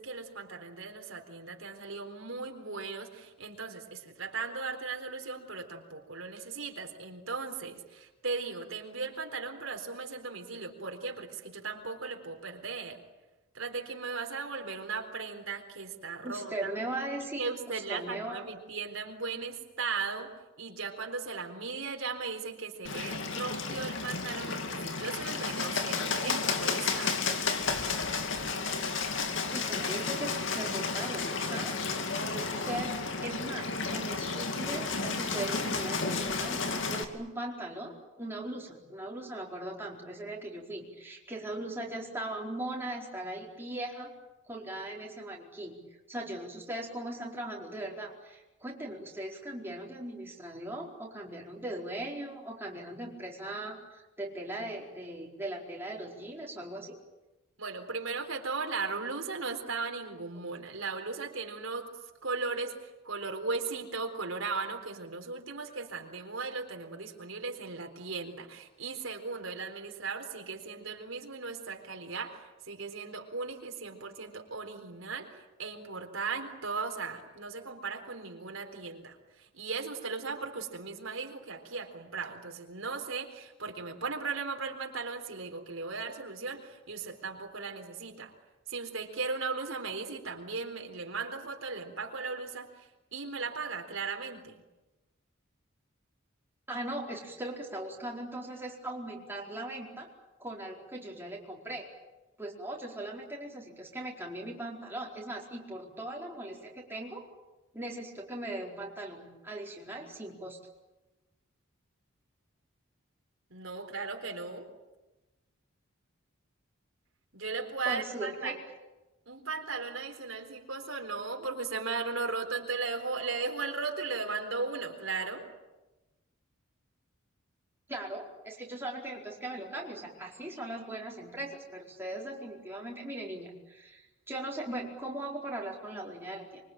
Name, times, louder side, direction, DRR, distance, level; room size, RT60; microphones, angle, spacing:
voice 1, 0.0-13.0 13.5-16.7 17.4-27.3 57.6-61.9 62.2-88.3 88.7-94.6 113.5-114.7 117.3-118.6 119.3-125.5, right 4 dB, 75° right, 3 dB, 4.0 m, -37 dB
voice 2, 16.2-18.5 29.5-31.8 32.1-44.1 44.5-45.7 46.1-56.9 96.7-100.1 100.4-101.8 102.4-107.2 107.7-110.6 117.8-118.5 127.9-136.6, right 1 dB, 10° right, -2 dB, 4.6 m, -39 dB
Bird, 22.8-37.0, left 4 dB, 60° left, 2.6 m, -32 dB
26.5 x 24.0 x 9.1 m, 1.1 s
head